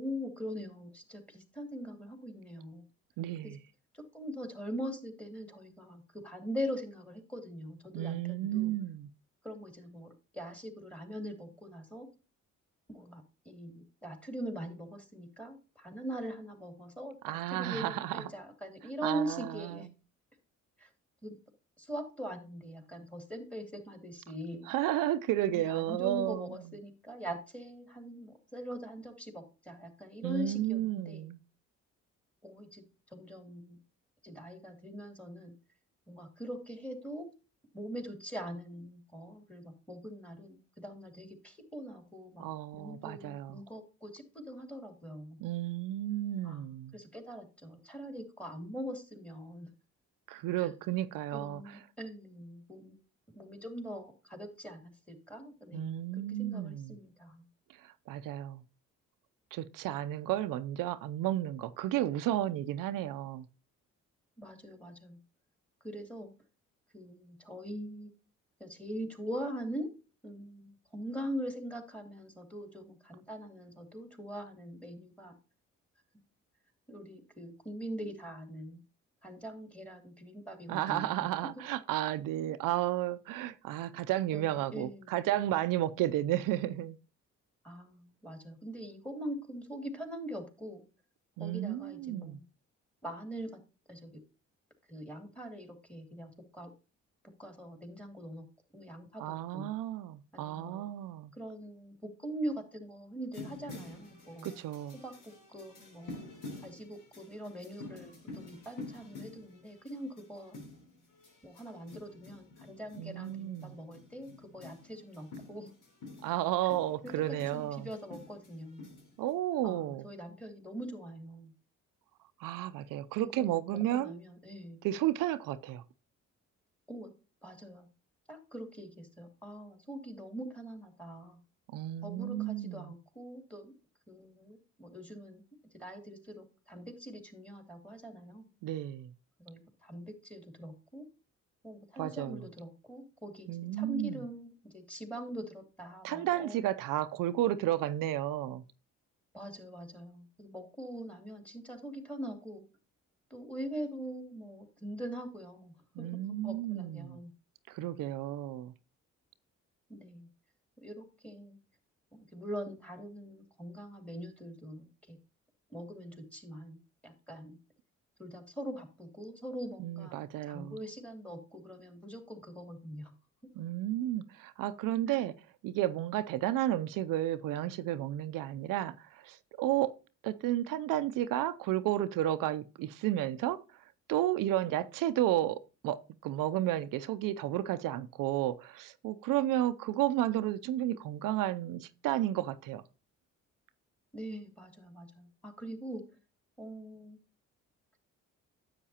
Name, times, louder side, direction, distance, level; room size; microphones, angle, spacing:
voice 1, 0.0-2.8 3.4-3.5 4.1-8.7 9.4-12.1 12.9-19.9 20.8-20.9 21.2-21.3 21.8-24.7 25.4-31.3 32.4-32.8 33.1-33.8 34.2-35.5 36.1-37.3 37.7-45.4 46.4-46.6 46.9-49.7 50.6-50.7 51.3-53.0 53.3-57.5 64.4-65.2 65.8-66.3 66.9-68.1 68.6-69.9 70.2-75.4 76.9-78.8 79.2-81.3 84.3-85.2 87.6-90.8 91.4-92.4 93.0-93.6 93.9-94.2 94.9-96.7 97.4-98.5 98.7-99.7 100.3-100.9 101.3-104.6 105.0-106.2 106.6-110.6 111.4-115.7 117.0-118.9 119.6-121.5 123.4-124.8 126.9-127.1 127.4-127.9 128.3-131.4 132.0-133.7 134.1-135.4 135.7-138.5 139.4-141.0 141.6-146.6 149.3-152.6 153.3-157.3 159.9-160.3 160.8-161.6 162.1-165.2 165.7-167.6 168.2-173.1 175.1-175.2 194.1-196.0 196.6-197.2, equal, 5° left, 2.8 m, -43 dB
voice 2, 3.2-3.6 7.9-9.1 17.2-18.3 19.0-19.9 24.7-26.5 30.2-31.4 42.4-43.6 45.4-46.9 50.3-51.8 55.7-56.9 57.7-58.6 59.5-63.5 80.7-87.0 91.4-92.4 99.2-101.3 104.4-105.0 113.0-113.7 116.2-117.9 119.2-120.1 122.4-124.2 124.8-125.8 131.7-132.9 138.6-139.1 142.0-142.4 143.5-144.2 146.0-148.6 156.0-157.2 157.7-158.7 169.8-170.8 173.6-175.3 175.6-179.9 180.2-183.8 184.1-192.8, right 13 dB, 80° right, 0.5 m, -32 dB
sound 1, 103.3-119.3, left 3 dB, 70° left, 3.3 m, -49 dB
9.9 x 8.0 x 2.9 m
supercardioid pair, 65°, 32 cm